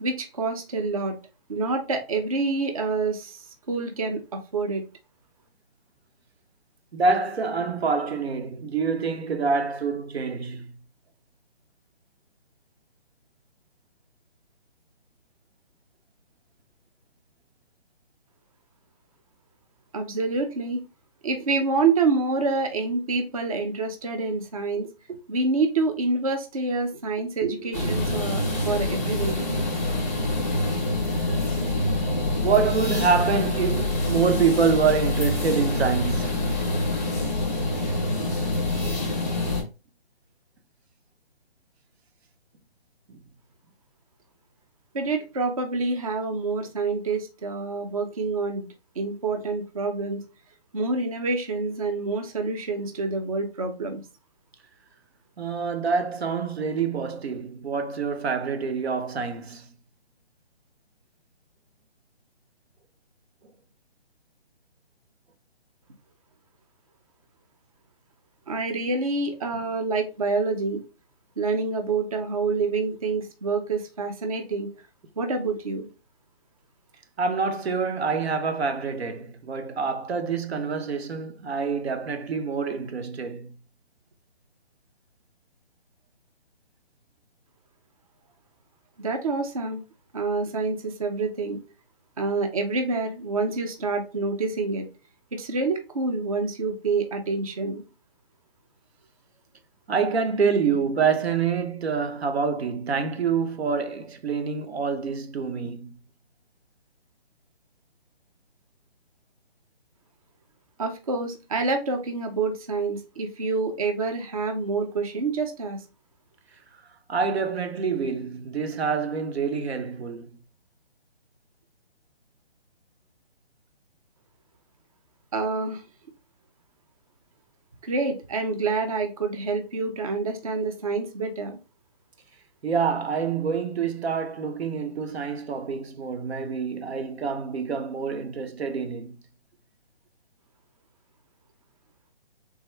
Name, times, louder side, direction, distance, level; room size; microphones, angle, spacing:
voice 1, 0.0-1.1 1.5-4.8 19.9-20.8 21.2-24.9 25.3-29.5 44.9-50.2 50.7-54.0 68.5-70.8 71.4-74.7 75.2-75.9 89.0-89.8 90.1-91.6 92.2-94.9 95.3-97.8 110.8-115.8 125.3-125.8 127.8-131.6, right 3 dB, 35° right, 0.5 m, -27 dB
voice 2, 6.9-10.7 25.1-25.2 27.4-28.0 31.6-31.7 32.4-36.7 43.1-43.2 55.4-59.7 77.2-83.5 99.9-106.0 117.1-120.4 132.6-139.2, right 5 dB, 85° right, 0.7 m, -26 dB
sound 1, 27.7-39.6, left 1 dB, 15° left, 0.5 m, -26 dB
3.5 x 2.0 x 3.0 m
hypercardioid pair, 165°, 31 cm